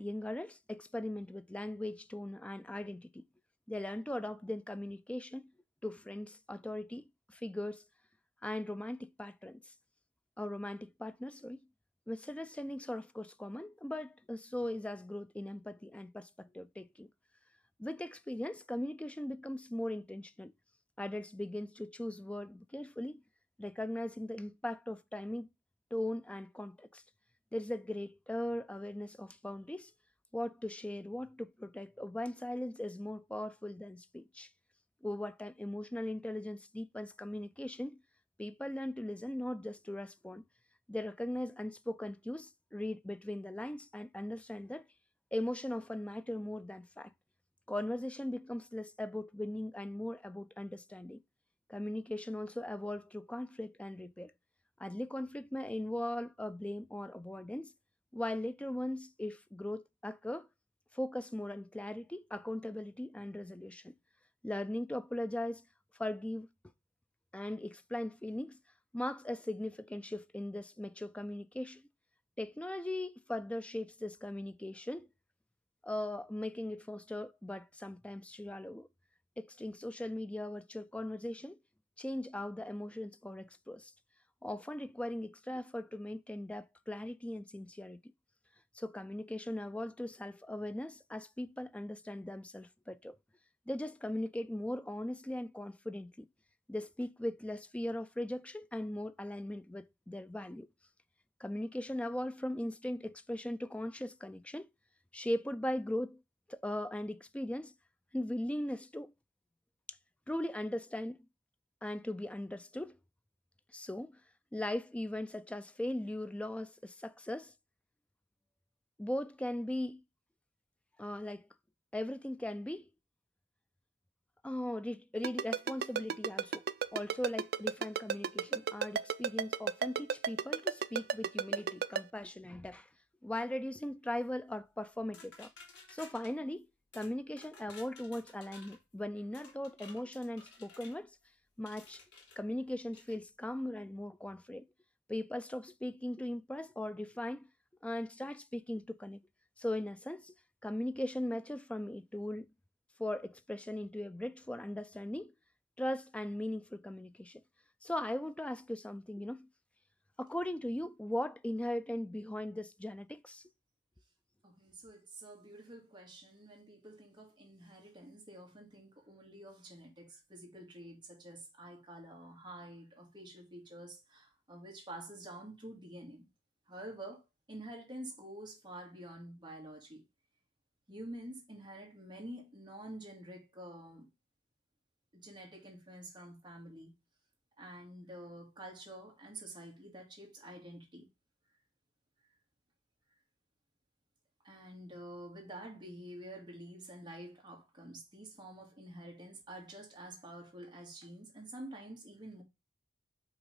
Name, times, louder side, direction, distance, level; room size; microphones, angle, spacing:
voice 1, 0.0-3.2 3.7-5.4 5.8-7.8 8.4-9.7 10.4-11.6 12.1-17.1 17.8-20.5 21.0-23.2 23.6-25.5 25.9-27.0 27.5-29.9 30.3-34.5 35.0-38.0 38.4-40.4 40.9-44.9 45.3-47.1 47.7-51.2 51.7-54.3 54.8-57.7 58.1-60.5 60.9-63.9 64.4-65.6 66.0-66.5 67.3-68.6 68.9-71.8 72.4-75.1 75.8-78.9 79.4-81.6 82.0-83.9 84.4-88.0 88.7-93.2 93.7-96.3 96.7-100.7 101.4-104.6 105.1-106.2 106.5-107.7 108.1-109.1 109.9-110.0 110.3-111.2 111.8-113.0 113.7-114.2 114.5-117.5 119.0-120.0 121.0-121.5 121.9-122.9 124.4-126.6 126.9-132.9 133.2-135.5 135.9-136.7 136.9-141.2 141.6-142.0 142.4-144.6 145.1-147.5 147.8-149.2 149.6-150.3 150.6-152.5 153.0-155.3 155.8-157.4 157.8-159.5 160.2-163.4, left 1 dB, 5° left, 0.3 m, -39 dB
Ringtone, 125.2-132.0, right 6 dB, 60° right, 0.4 m, -32 dB
sound 1, 135.1-136.3 136.9-137.1 137.4-138.8 139.3-141.0 141.7-142.4 142.9-143.2, left 4 dB, 75° left, 2.8 m, -54 dB
voice 2, 164.4-176.3 176.7-177.2 177.5-180.0 180.9-184.1 185.1-186.9 187.6-191.1 194.4-202.4, right 1 dB, 25° right, 2.1 m, -48 dB
5.8 x 3.7 x 5.4 m
head